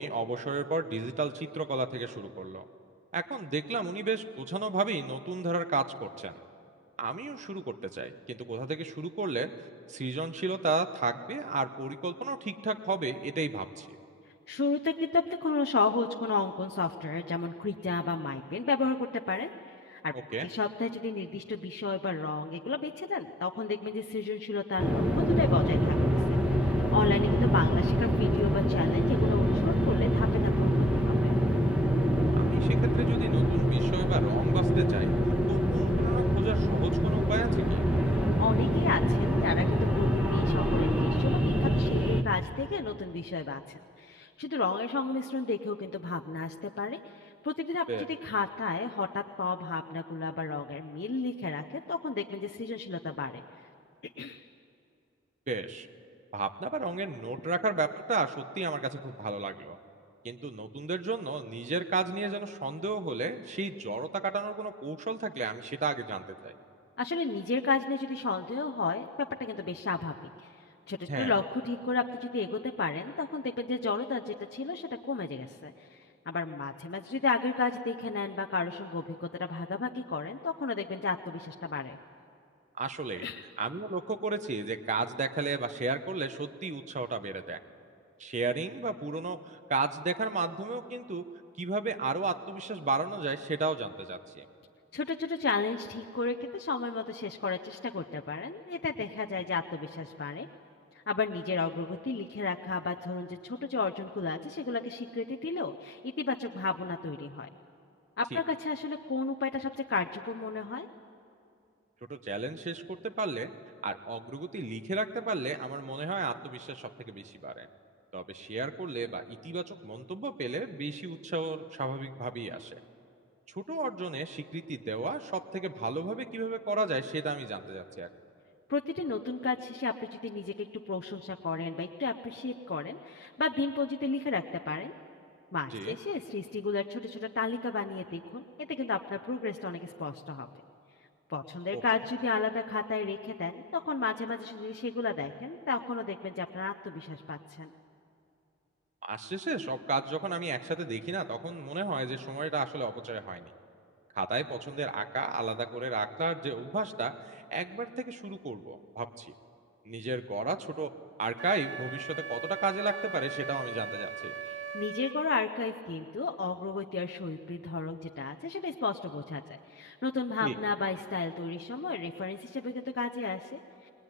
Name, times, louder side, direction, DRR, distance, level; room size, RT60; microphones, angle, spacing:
voice 1, 0.0-2.6 3.1-6.4 7.0-9.5 9.9-13.9 20.3-20.5 32.4-35.1 35.5-37.8 47.9-48.0 55.5-55.9 56.3-59.8 60.2-66.6 71.1-71.3 82.8-83.3 83.6-87.6 88.2-91.2 91.6-94.5 108.3-108.4 112.1-113.5 113.8-117.7 118.1-122.8 123.5-128.1 135.7-136.0 141.7-141.8 149.0-153.5 154.1-159.3 159.8-160.9 161.2-164.3 170.4-170.5, right 3 dB, 40° right, 10 dB, 0.9 m, -33 dB
voice 2, 14.5-20.1 20.4-31.4 38.4-53.4 54.2-54.5 67.0-82.0 83.2-83.4 94.9-100.5 101.1-107.5 108.2-110.9 128.7-134.9 135.5-140.5 141.3-147.7 164.4-173.9, left 4 dB, 60° left, 4 dB, 0.7 m, -32 dB
sound 1, 24.8-42.2, equal, 5° right, 1.2 m, -26 dB
Wind instrument woodwind instrument, 161.4-165.2, right 6 dB, 85° right, 1.1 m, -39 dB
20.5 x 20.0 x 9.5 m, 2.6 s
head